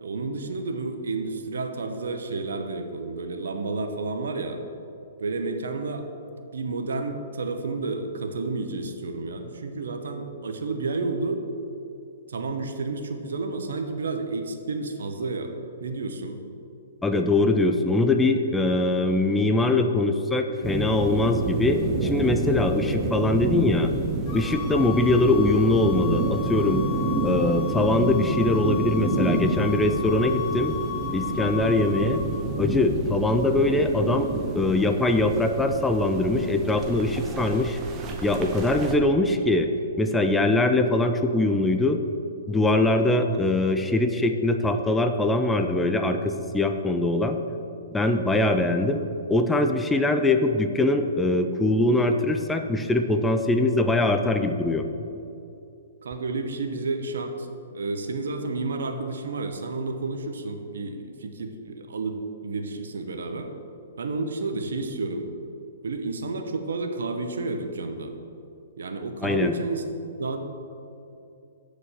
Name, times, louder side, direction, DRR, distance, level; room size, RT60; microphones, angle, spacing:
voice 1, 0.0-4.6 5.2-6.0 6.5-11.4 12.3-15.5 15.8-16.4 56.0-63.5 64.0-65.3 65.8-68.1 68.8-70.4, right 3 dB, 75° right, 6 dB, 0.9 m, -31 dB
voice 2, 17.0-23.9 24.3-26.8 27.2-30.7 31.1-32.2 32.6-37.8 38.2-39.7 40.0-42.0 42.5-47.4 47.9-49.0 49.3-54.9 69.2-69.5, left 2 dB, 10° left, 6 dB, 0.4 m, -22 dB
sound 1, 20.6-39.0, right 2 dB, 25° right, 0.8 m, -29 dB
sound 2, 24.3-32.4, left 9 dB, 30° left, 1.9 m, -36 dB
8.1 x 5.0 x 5.7 m, 2.7 s
hypercardioid pair, 130°, 0 cm